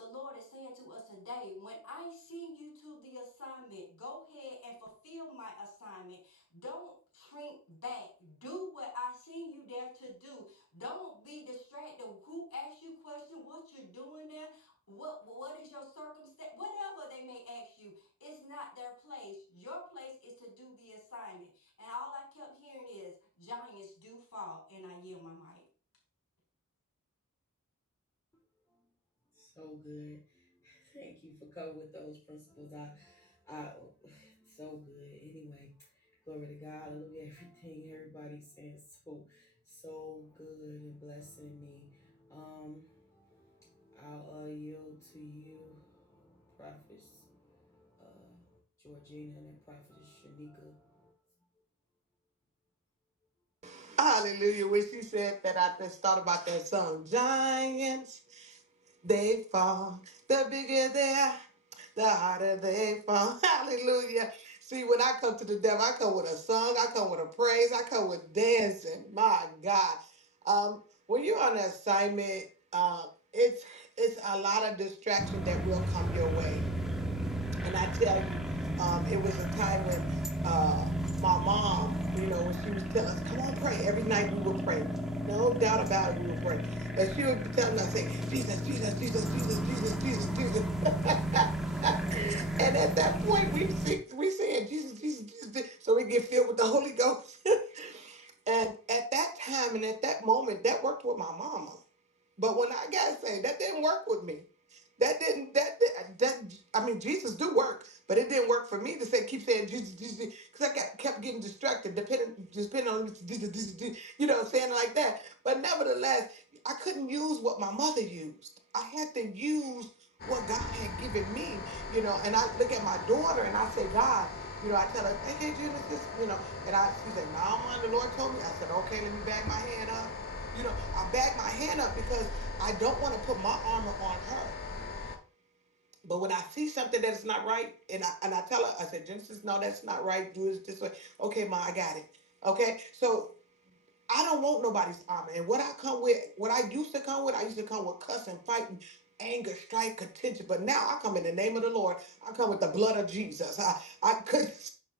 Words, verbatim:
The Lord is saying to us today, when I send you to the assignment, go ahead and fulfill my assignment. Don't shrink back. Do what I send you there to do. Don't be distracted. Who asked you questions? What you're doing there? What, what is your circumstance? Whatever they may ask you, it's not their place. Your place is to do the assignment. And all I kept hearing is, giants do fall. And I yield my mic. So good. Thank you for coming with those principles. I, I, so good. Anyway, glory to God. Hallelujah. Everything everybody's saying so, so good and blessing me. Um, I'll uh, yield to you, Prophetess uh, Georgina and Prophetess Shanika. Hallelujah. When she said that, I just thought about that song. Giants, they fall. The bigger they are, the harder they fall. Hallelujah. See, when I come to the devil, I come with a song, I come with a praise, I come with dancing. My God. Um, when you're on an assignment, um, it's it's a lot of distraction that will come your way. And I tell you, um, it was a time when uh, my mom, you know, when she was telling us, come on, pray. Every night we would pray. No doubt about it, we would pray. And she would be telling us, say, Jesus, Jesus, Jesus, Jesus, Jesus, Jesus, Jesus. And at that point, we see, we saying, Jesus, Jesus, Jesus, so we get filled with the Holy Ghost. And at that time and at that moment, that worked with my mama. But when I got saved, that didn't work with me. That didn't, that, that, that, I mean, Jesus do work, but it didn't work for me to say, keep saying Jesus, Jesus, because I got, kept getting distracted, depending, depending on, Jesus, Jesus, you know, saying it like that. But nevertheless, I couldn't use what my mother used. I had to use what God had given me, you know, and I look at my daughter and I say, God, you know, I tell her, hey, hey, Genesis, you know, and I, she said, no, man, the Lord told me. I said, okay, let me back my hand up. You know, I back my hand up because I don't want to put my armor on her. But when I see something that's not right, and I and I tell her, I said, Genesis, no, that's not right. Do it this way. Okay, Ma, I got it. Okay, so I don't want nobody's armor. And what I come with, what I used to come with, I used to come with cussing, fighting, anger, strife, contention. But now I come in the name of the Lord. I come with the blood of Jesus. I, I couldn't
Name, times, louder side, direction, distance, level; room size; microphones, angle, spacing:
voice 1, 0.0-25.6, left 2 dB, 90° left, 4.4 m, -45 dB
voice 2, 29.4-35.7 36.3-38.8 39.1-48.6 48.8-51.1, left 1 dB, 15° left, 1.2 m, -50 dB
voice 3, 53.6-58.5 59.0-60.0 60.3-61.5 61.8-70.0 70.4-70.8 71.1-72.5 72.7-73.1 73.3-76.6 77.6-78.4 78.7-80.1 80.4-80.9 81.2-84.9 85.3-91.5 91.8-101.8 102.4-104.4 105.0-118.4 118.7-119.9 120.3-124.3 124.6-130.1 130.5-134.5 136.0-142.0 142.4-143.3 144.1-154.7, right 2 dB, 30° right, 1.0 m, -31 dB
sound 1, 75.2-93.9, equal, ahead, 0.9 m, -33 dB
sound 2, 120.2-135.2, left 3 dB, 45° left, 1.4 m, -39 dB
10.5 x 6.8 x 2.2 m
head